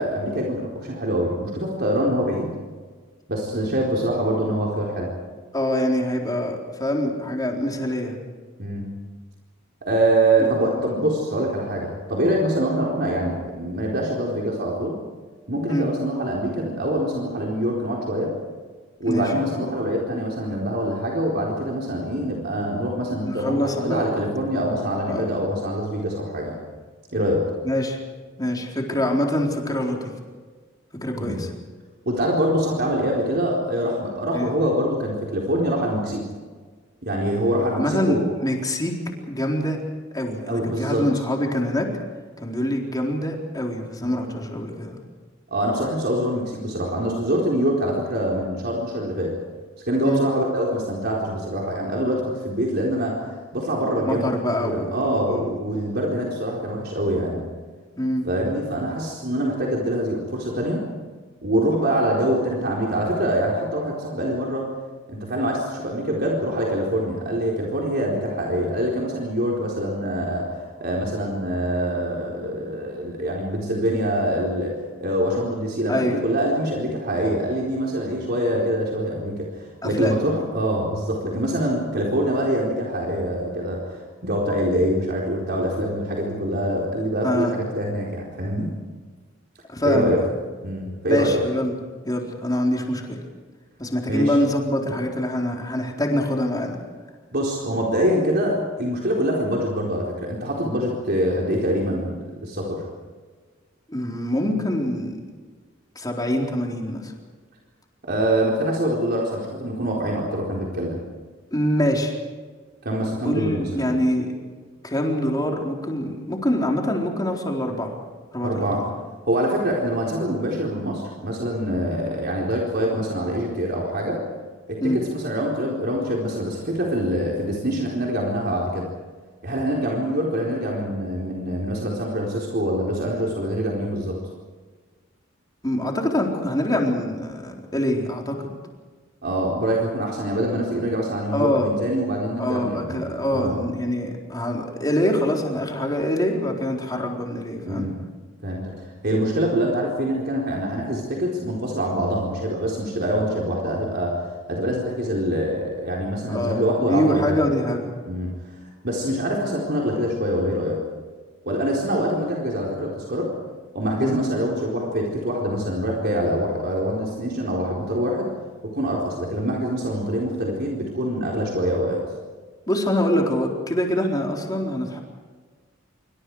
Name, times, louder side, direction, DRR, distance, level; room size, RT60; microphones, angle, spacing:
voice 1, 0.0-2.5 3.3-5.1 8.6-8.9 9.8-15.0 15.5-18.3 19.0-26.6 27.1-27.4 31.1-31.4 32.1-36.3 37.0-38.2 40.5-41.1 44.2-44.3 45.5-49.4 49.9-54.3 54.6-57.4 58.2-60.8 61.4-64.7 65.1-74.7 75.0-88.7 89.8-90.2 90.6-91.4 94.0-94.3 97.3-102.8 108.0-111.0 112.8-113.9 118.4-118.8 119.3-124.2 124.7-128.9 129.4-134.2 139.2-143.6 147.6-147.9 148.4-148.8 149.0-154.1 154.5-157.4 158.1-158.3 158.8-160.8 161.5-163.3 163.7-168.3 168.6-172.0, right 1 dB, 55° right, -2 dB, 4.3 m, -24 dB
voice 2, 5.5-8.2 15.7-15.9 19.1-19.4 23.3-24.2 25.1-25.4 27.6-28.0 28.4-30.1 30.9-31.5 34.3-34.5 37.7-39.0 39.3-39.8 40.1-41.9 42.4-45.0 50.0-50.2 54.1-55.0 55.3-55.6 58.0-58.3 75.9-76.2 79.8-80.2 87.2-87.6 89.7-90.3 91.1-91.8 92.0-93.2 93.8-96.8 103.9-105.2 106.0-107.1 111.5-112.2 113.2-114.3 114.8-118.0 118.3-118.9 124.8-125.0 135.6-138.6 141.3-141.8 142.4-147.9 156.3-158.0 163.9-164.2 172.7-175.0, left 1 dB, 20° left, 0 dB, 4.1 m, -24 dB
26.5 x 25.0 x 4.9 m, 1.4 s
head